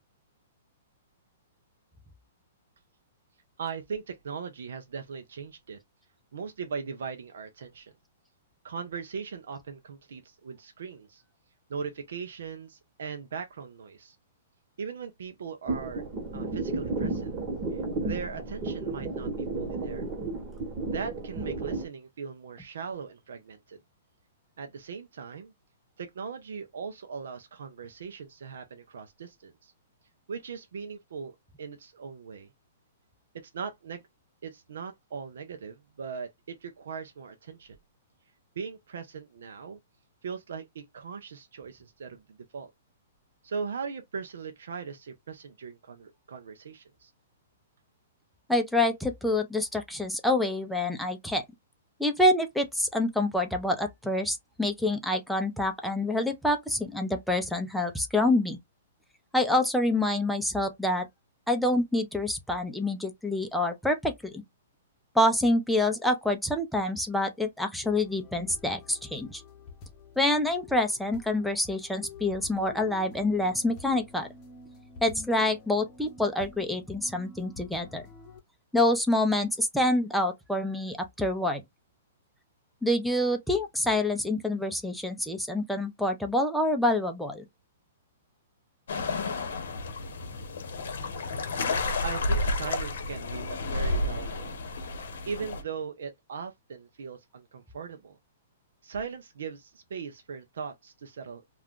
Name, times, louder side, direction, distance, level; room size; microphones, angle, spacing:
voice 1, 3.6-5.8 6.3-7.9 8.6-11.2 11.7-14.2 14.8-16.0 16.3-17.3 17.7-20.1 20.9-23.8 24.6-25.5 26.0-29.7 30.3-32.5 33.4-34.0 34.4-37.8 38.6-39.8 40.2-42.7 43.4-47.1 92.0-94.5 95.3-98.2 98.8-101.4, right 6 dB, 75° right, 0.5 m, -39 dB
sound 1, 15.7-21.8, right 3 dB, 30° right, 1.2 m, -33 dB
voice 2, 48.5-51.4 52.0-58.6 59.3-61.1 61.5-64.4 65.1-69.4 70.2-74.3 75.0-78.0 78.7-81.6 82.8-87.4, left 1 dB, ahead, 0.6 m, -27 dB
sound 2, 67.8-78.4, left 3 dB, 35° left, 0.8 m, -49 dB
sound 3, 88.9-95.6, left 2 dB, 75° left, 0.8 m, -31 dB
2.4 x 2.3 x 3.5 m
hypercardioid pair, 135°, 0 cm